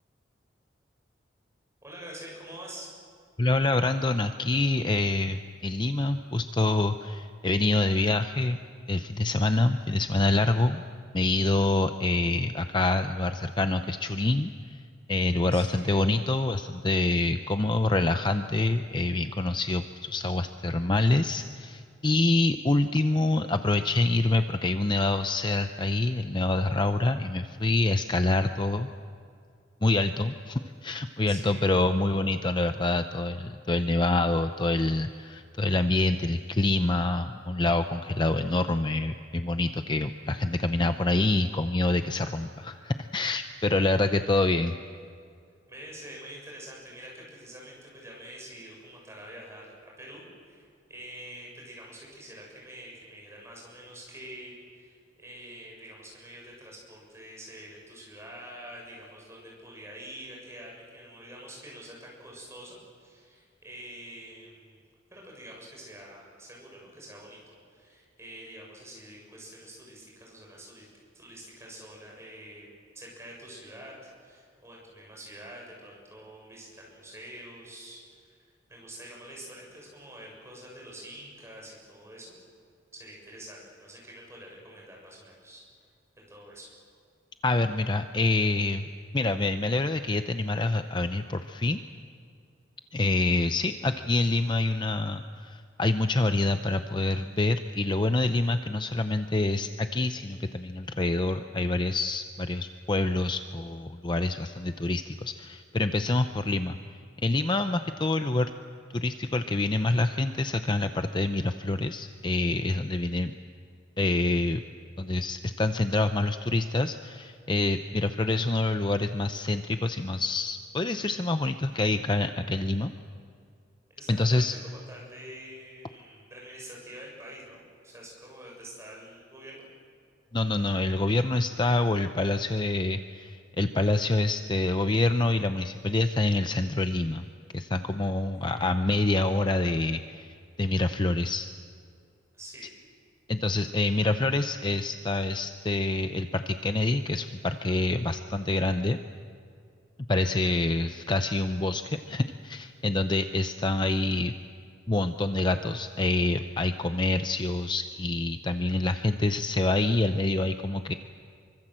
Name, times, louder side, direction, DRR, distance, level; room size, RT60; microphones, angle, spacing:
voice 1, 1.8-2.9 15.5-16.0 31.3-31.6 43.7-43.8 45.7-64.8 65.1-67.4 67.7-70.9 71.1-72.7 72.9-82.4 82.9-85.6 86.3-86.7 124.0-129.7 138.1-138.7 142.3-142.7, right 1 dB, 15° right, -2 dB, 7.2 m, -46 dB
voice 2, 3.4-8.6 8.9-10.8 11.1-14.8 15.1-28.9 29.8-44.7 87.4-88.9 89.1-91.8 92.9-106.8 107.2-108.5 108.9-113.3 114.0-114.6 115.0-122.9 124.1-124.6 130.3-137.2 137.5-141.5 143.3-149.0 150.1-154.3 154.9-160.9, left 2 dB, 25° left, 9 dB, 0.6 m, -26 dB
26.0 x 24.5 x 7.6 m, 2.3 s
head